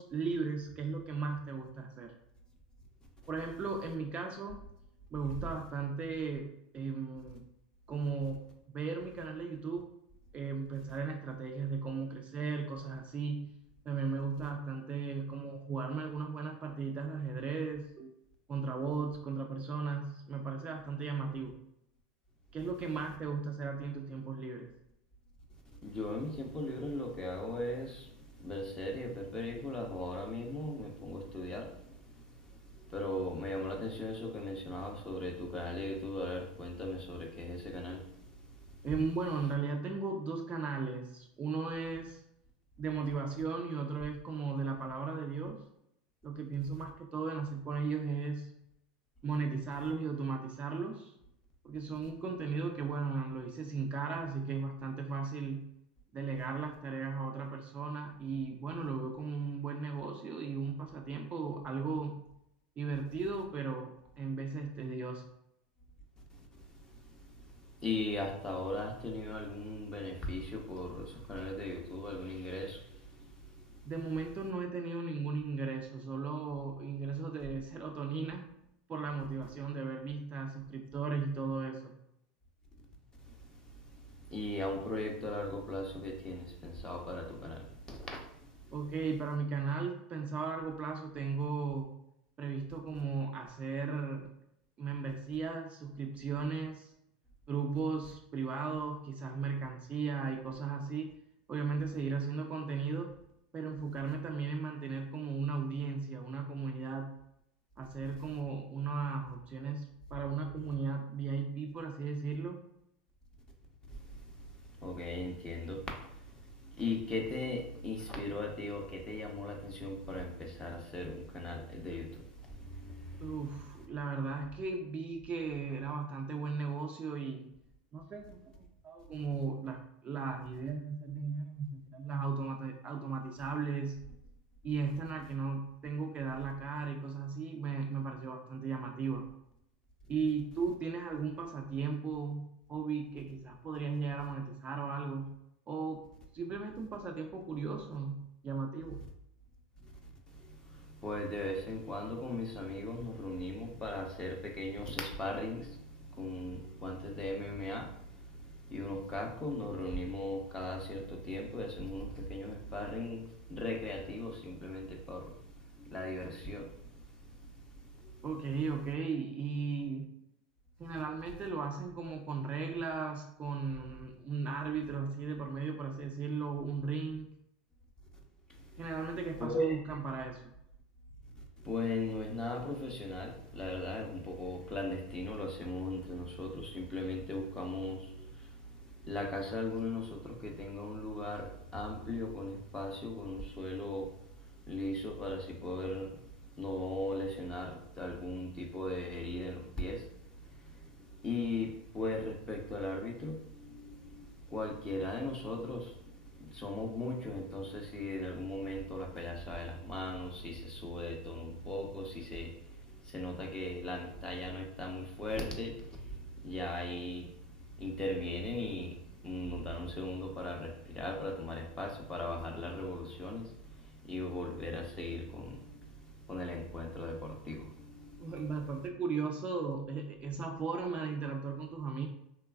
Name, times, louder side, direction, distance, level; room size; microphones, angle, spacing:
voice 1, 0.0-2.1 3.3-4.6 5.1-7.5 7.9-8.4 8.7-9.9 10.3-13.5 13.9-18.1 18.5-21.6 22.5-24.7 38.8-42.2 42.8-45.6 46.2-48.5 49.2-51.1 51.6-55.6 56.1-62.3 62.8-65.3 73.8-78.5 78.9-82.0 88.7-91.9 92.4-94.3 94.8-96.9 97.5-101.1 101.5-103.1 103.5-107.1 107.8-112.6 123.2-127.5 127.9-134.0 134.6-139.3 140.1-145.3 145.7-146.0 146.3-148.2 148.4-149.0 168.2-170.1 170.8-177.3 178.8-180.6 228.2-232.1, right 5 dB, 30° right, 0.3 m, -36 dB
voice 2, 25.8-28.1 28.4-31.7 32.9-38.0 67.8-72.8 84.3-88.2 114.8-115.8 116.8-122.1 122.9-123.0 151.0-155.8 156.2-157.9 158.7-163.2 163.5-165.3 165.9-166.7 179.4-179.8 181.6-188.1 189.1-194.1 194.7-196.1 196.6-200.0 201.2-204.2 204.5-205.9 206.5-212.5 213.1-215.8 216.4-217.3 217.8-218.9 219.2-223.5 224.1-225.6 226.3-227.7 228.1-228.5, left 1 dB, 20° left, 0.6 m, -38 dB
3.1 x 2.2 x 2.3 m
hypercardioid pair, 95°, 4 cm